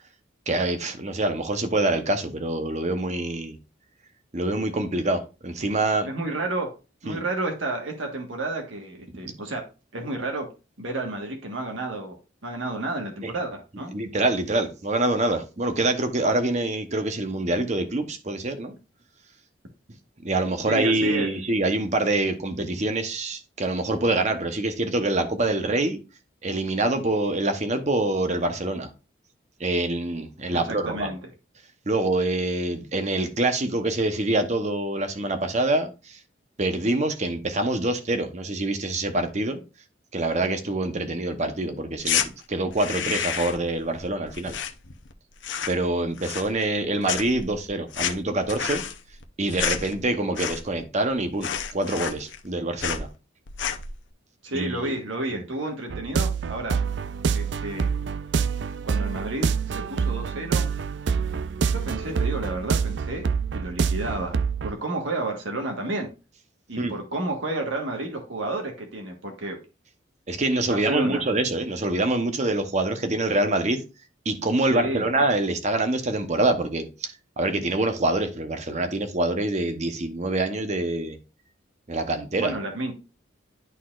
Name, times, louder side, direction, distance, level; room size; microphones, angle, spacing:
voice 1, 0.5-3.6 4.3-6.1 7.1-7.2 13.2-13.3 13.9-18.8 20.2-26.0 26.4-28.9 29.6-31.1 31.9-36.2 36.6-39.6 40.1-42.2 42.5-44.6 45.7-48.8 49.4-53.1 54.5-55.0 55.3-55.4 66.8-66.9 70.3-73.8 74.2-77.1 77.4-81.2 81.9-82.5, right 2 dB, 35° right, 0.9 m, -25 dB
voice 2, 6.0-6.7 7.0-9.6 9.9-10.5 10.8-12.2 12.4-13.9 20.6-21.3 30.5-31.2 54.4-56.8 57.3-57.9 58.8-60.7 61.7-63.2 63.5-64.4 64.6-66.1 66.7-69.6 70.7-71.2 74.7-75.1 82.4-82.9, right 2 dB, 90° right, 1.5 m, -31 dB
sound 1, 42.0-42.3 42.7-43.7 43.9-45.1 45.4-45.9 46.2-46.8 47.0-50.8 51.1-51.2 51.4-52.5 52.8-53.1 53.5-53.9, left 8 dB, 75° left, 0.8 m, -30 dB
sound 2, 55.9-64.7, right 6 dB, 65° right, 0.4 m, -26 dB
11.5 x 4.1 x 2.5 m
head